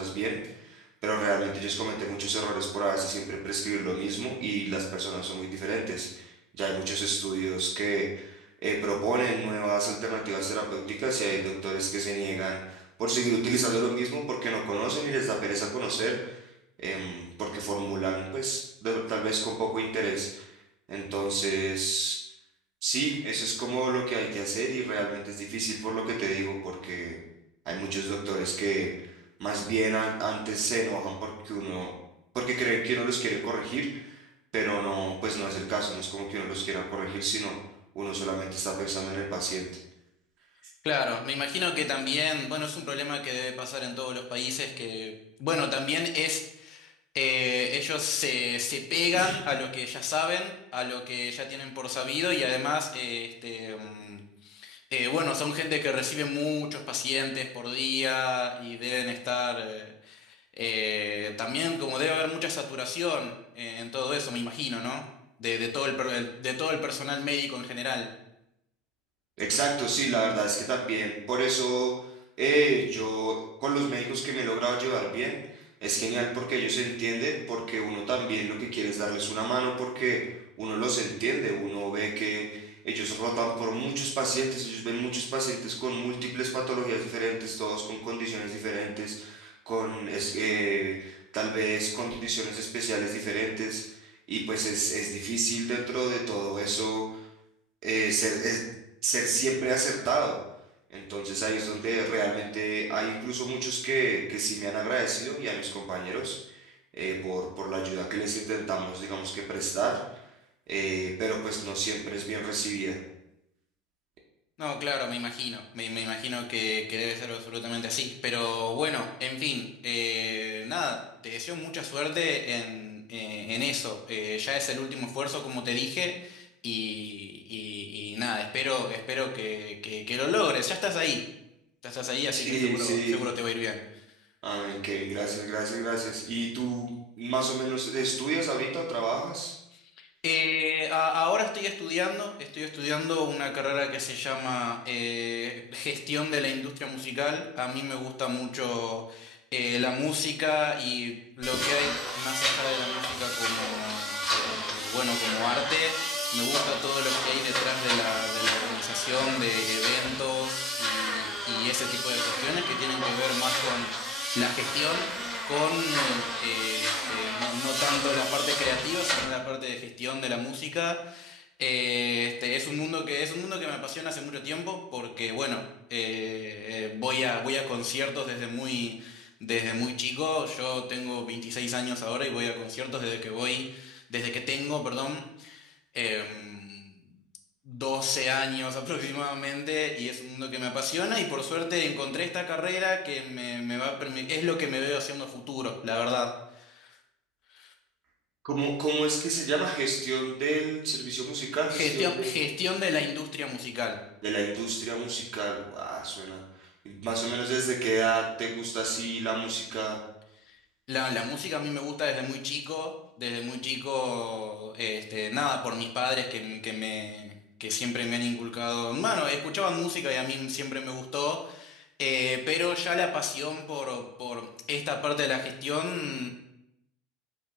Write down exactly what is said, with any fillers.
bien, pero realmente ellos cometen muchos errores por a veces siempre prescribir lo mismo y las personas son muy diferentes. Ya hay muchos estudios que eh, proponen nuevas alternativas terapéuticas y hay doctores que se niegan por seguir utilizando lo mismo porque no conocen y les da pereza conocer, em, porque formulan pues de- tal vez con poco interés. Entonces, sí, eso es como lo que hay que hacer y realmente es difícil por lo que te digo, porque hay muchos doctores que más bien an- antes se enojan porque uno, porque creen que uno los quiere corregir, pero no, pues no es el caso, no es como que uno los quiera corregir, sino uno solamente está pensando en el paciente. Claro, me imagino que también, bueno, es un problema que debe pasar en todos los países, que, bueno, también es, eh, ellos se, se pegan a lo que ya saben, a lo que ya tienen por sabido y además, eh, este, mm, eh, bueno, son gente que recibe muchos pacientes por día y deben estar, eh, eh, también como debe haber mucha saturación eh, en todo eso, me imagino, ¿no? De, de todo el, per- de todo el personal médico en general. Exacto, sí, la verdad es que también, por eso eh, yo con los médicos que me he logrado llevar bien, es genial porque ellos entienden, porque uno también lo que quiere es darles una mano, porque uno los entiende, uno ve que ellos rotan por muchos pacientes, ellos ven muchos pacientes con múltiples patologías diferentes, todos con condiciones diferentes, con es- eh, tal vez condiciones especiales diferentes, y pues es, es difícil dentro de todo eso eh, ser, es- ser siempre acertado. Entonces ahí es donde realmente hay incluso muchos que, que sí me han agradecido y a mis compañeros eh, por, por la ayuda que les intentamos, digamos que prestar, eh, pero pues no siempre es bien recibida. No, claro, me imagino, me, me imagino que, que debe ser absolutamente así. Pero bueno, en fin, eh, nada, te deseo mucha suerte en, eh, en eso. Eh, ya es el último esfuerzo, como te dije, y, y- y nada, espero, espero que, que- que lo logres. Ya estás ahí, ya estás ahí, así que Sí, seguro, seguro te va a ir sí. bien. Ah, ok, gracias, gracias, gracias. ¿Y tú más o menos estudias ahorita o trabajas? Eh, a- ahora estoy estudiando, estoy estudiando una carrera que se llama eh, Gestión de la Industria Musical. A mí me gusta mucho eh, la música y lo que hay más allá de la música como, eh, bueno, como arte. Me gusta todo lo que hay detrás de la, de la organización de eventos y, y ese tipo de cuestiones que tienen que ver más con la gestión con eh, este, no, no tanto la parte creativa, sino la parte de gestión de la música. Eh, este, es un mundo que es un mundo que me apasiona hace mucho tiempo porque bueno, eh, eh, voy a voy a conciertos desde muy desde muy chico. Yo tengo veintiséis años ahora y voy a conciertos desde que voy desde que tengo, perdón, em, doce años aproximadamente y es un mundo que me apasiona y por suerte encontré esta carrera que me, me va a permitir, es lo que me veo haciendo a futuro, la verdad. ¿Cómo, cómo es que se llama gestión del servicio musical? Gestión, Gestión de... gestión de la industria musical. de la industria musical. Ah, suena. Más o menos desde qué edad te gusta así la música. La, la música a mí me gusta desde muy chico, desde muy chico, este, nada, por mis padres que, que me, que siempre me han inculcado, bueno, escuchaban música y a mí siempre me gustó, eh, pero ya la pasión por, por esta parte de la gestión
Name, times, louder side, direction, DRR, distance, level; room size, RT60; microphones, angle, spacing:
voice 1, 0.0-16.5 16.8-20.5 20.9-22.2 22.8-27.2 27.7-29.1 29.4-31.9 32.3-34.3 34.5-37.5 38.0-39.7 49.1-49.4 69.4-97.3 97.8-98.6 99.0-100.4 100.9-110.2 110.7-113.0 117.7-117.9 132.3-133.3 134.4-139.6 198.4-202.3 204.2-210.0, right 4 dB, 55° right, -1 dB, 0.4 m, -30 dB
voice 2, 40.8-45.1 45.4-65.0 65.4-68.1 114.6-131.2 131.8-134.0 140.2-165.1 165.5-175.6 175.9-187.0 187.7-197.0 197.5-197.7 201.7-204.0 210.9-212.9 213.2-217.3 217.6-226.3, left 6 dB, 55° left, 6 dB, 0.3 m, -31 dB
sound 1, 151.4-169.2, equal, 5° left, 0.5 m, -31 dB
2.3 x 2.1 x 2.9 m, 0.82 s
hypercardioid pair, 85°, 0 cm